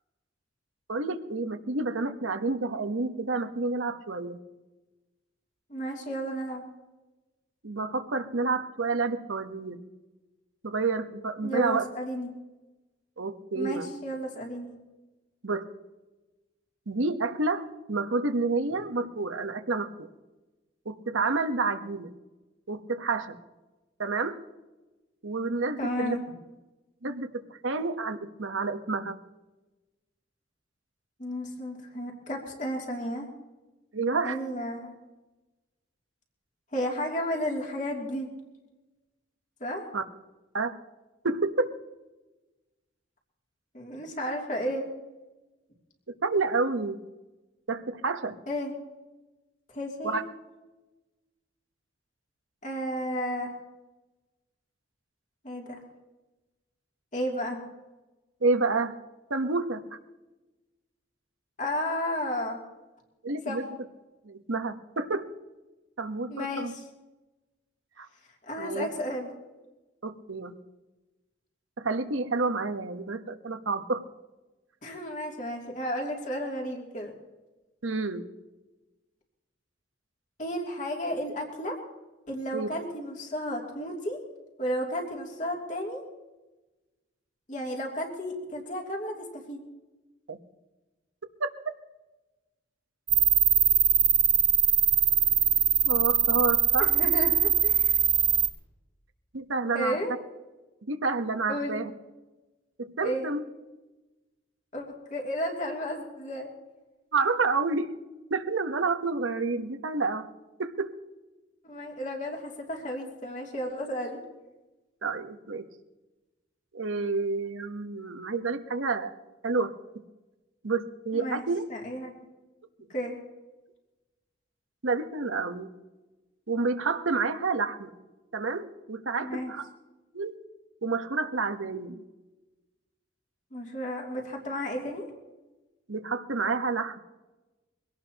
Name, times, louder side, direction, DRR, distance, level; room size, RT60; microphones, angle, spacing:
voice 1, 0.9-4.4 7.6-9.8 10.6-11.9 13.2-13.9 15.4-15.7 16.9-19.9 20.8-22.1 22.7-23.4 24.0-24.4 25.2-26.2 27.0-29.2 33.9-34.4 39.9-40.0 40.5-40.8 41.2-41.7 46.2-47.0 47.7-48.4 50.0-50.2 58.4-59.0 59.3-60.0 63.2-63.7 64.2-65.3 66.0-66.7 68.0-68.1 68.6-68.9 70.0-70.5 71.8-74.0 77.8-78.2 82.5-82.7 90.3-90.4 91.4-91.5 95.8-96.9 99.3-100.0 100.9-101.9 102.8-103.4 107.1-107.9 108.3-110.3 110.6-110.9 115.0-115.7 116.7-119.1 119.4-120.0 120.6-121.7 124.8-125.7 126.5-127.9 128.3-129.7 130.1-130.4 130.8-132.0 135.9-137.0, right 3 dB, 85° right, 9 dB, 1.1 m, -29 dB
voice 2, 5.7-6.6 11.4-12.3 13.5-14.7 25.8-26.2 31.2-33.3 34.2-34.9 36.7-38.3 39.6-39.8 43.7-44.9 48.5-48.7 49.7-50.2 52.6-53.5 55.4-55.8 57.1-57.6 61.6-62.6 63.4-63.6 66.3-66.8 68.4-69.3 74.8-77.1 80.4-81.8 82.3-84.2 84.6-86.0 87.5-89.6 96.8-98.0 99.7-100.1 101.5-101.8 103.0-103.3 104.7-104.8 105.1-106.5 111.6-114.2 121.1-121.4 121.7-122.1 122.9-123.2 129.2-129.5 133.5-135.0, equal, 40° left, 0 dB, 2.8 m, -33 dB
sound 1, 93.1-98.5, right 7 dB, 20° right, 1.0 m, -22 dB
23.5 x 17.5 x 3.0 m, 1.1 s
head